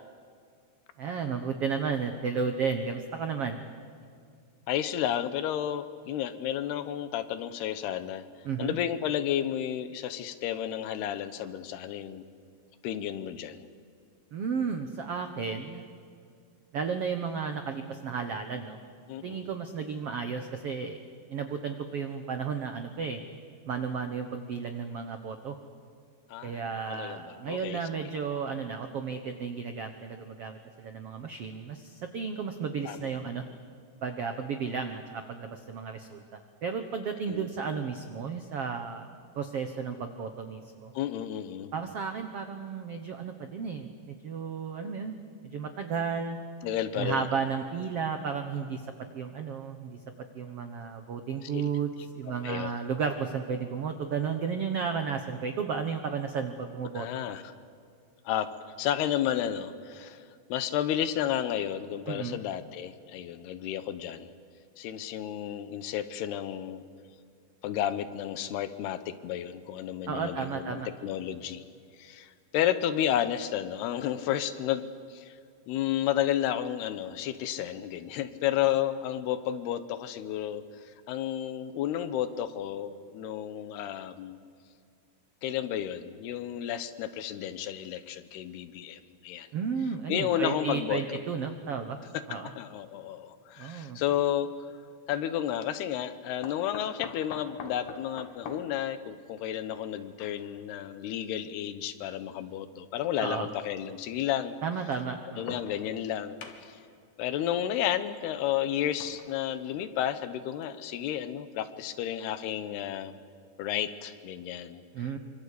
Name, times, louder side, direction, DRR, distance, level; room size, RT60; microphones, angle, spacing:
voice 1, 1.0-3.6 8.4-8.8 14.3-15.8 16.7-18.8 19.2-21.0 21.3-23.2 23.7-25.6 26.4-33.4 34.0-36.2 36.6-39.1 39.3-40.9 41.7-45.1 45.4-46.4 46.9-48.8 49.1-50.0 50.3-57.4 62.1-62.4 70.1-70.9 89.5-92.0 92.3-92.5 93.6-94.0 103.2-103.5 104.6-105.6 114.9-115.2, right 6 dB, 85° right, 7 dB, 1.3 m, -33 dB
voice 2, 4.7-8.2 8.6-12.2 12.8-13.7 19.1-19.5 26.3-27.8 32.8-33.1 37.3-37.5 40.9-41.7 46.6-47.3 51.4-51.7 52.4-52.7 57.0-57.4 58.3-60.2 60.5-64.3 64.8-66.8 67.6-71.6 72.0-74.8 75.1-75.3 75.7-80.6 81.1-84.4 85.4-89.5 90.1-91.2 92.3-94.5 95.1-104.6 105.4-106.4 106.7-106.8 107.2-113.2 113.6-115.2, left 11 dB, 75° left, 12 dB, 3.1 m, -32 dB
sound 1, 96.4-100.7 101.7-101.8 103.0-103.1 104.7-106.1 106.4-106.9 108.7-110.1 110.6-110.7 111.1-111.2, left 5 dB, 60° left, 3.3 m, -46 dB
25.5 x 25.5 x 8.5 m, 2.3 s
omnidirectional pair, 4.8 m